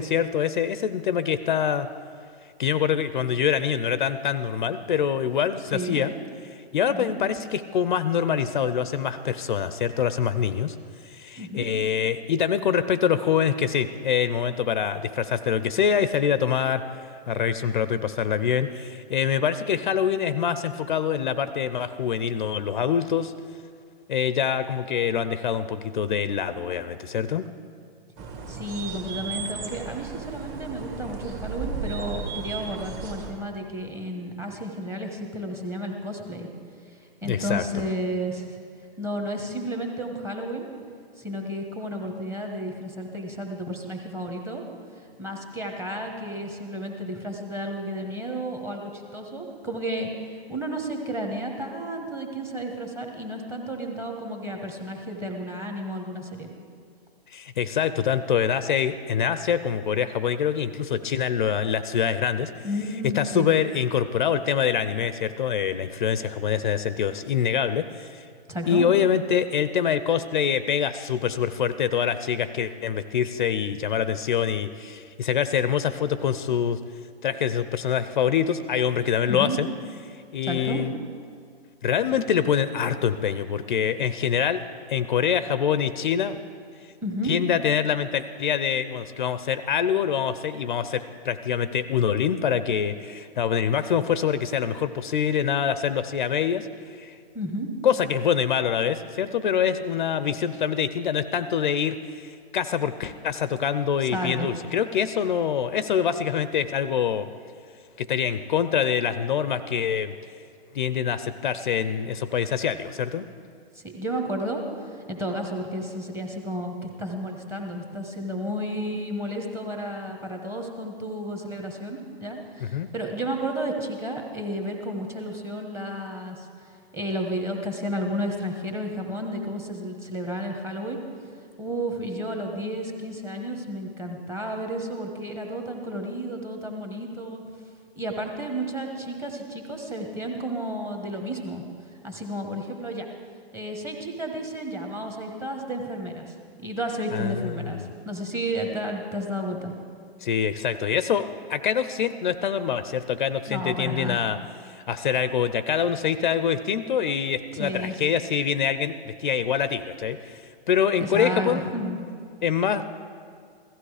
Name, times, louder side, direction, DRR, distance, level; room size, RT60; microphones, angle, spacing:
voice 1, 0.0-1.9 2.6-6.1 6.5-10.8 11.0-16.8 17.3-23.3 24.1-27.5 37.2-37.6 57.3-62.6 63.1-68.3 68.7-76.8 77.2-79.7 80.3-80.9 81.8-84.6 84.9-86.4 87.2-97.2 97.8-107.3 108.0-110.1 110.7-113.3 122.6-122.9 147.1-147.8 150.2-154.4 154.7-161.7 162.4-162.9, left 8 dB, 50° left, 13 dB, 0.6 m, -25 dB
voice 2, 5.7-6.1 6.9-7.2 11.4-11.7 28.5-36.5 36.8-38.6 39.0-40.7 41.2-44.6 45.2-56.5 62.6-63.5 68.5-68.9 79.3-79.6 80.4-80.8 87.0-87.3 97.3-97.7 104.0-104.5 113.7-126.5 126.9-131.0 131.6-137.4 138.0-141.6 142.0-143.1 143.5-149.7 153.5-154.2 157.5-158.1 161.0-162.0, equal, 10° right, 2 dB, 1.2 m, -32 dB
sound 1, 28.2-33.3, right 5 dB, 25° right, 1.6 m, -35 dB
16.0 x 14.0 x 4.9 m, 2.2 s
hypercardioid pair, 145°, 31 cm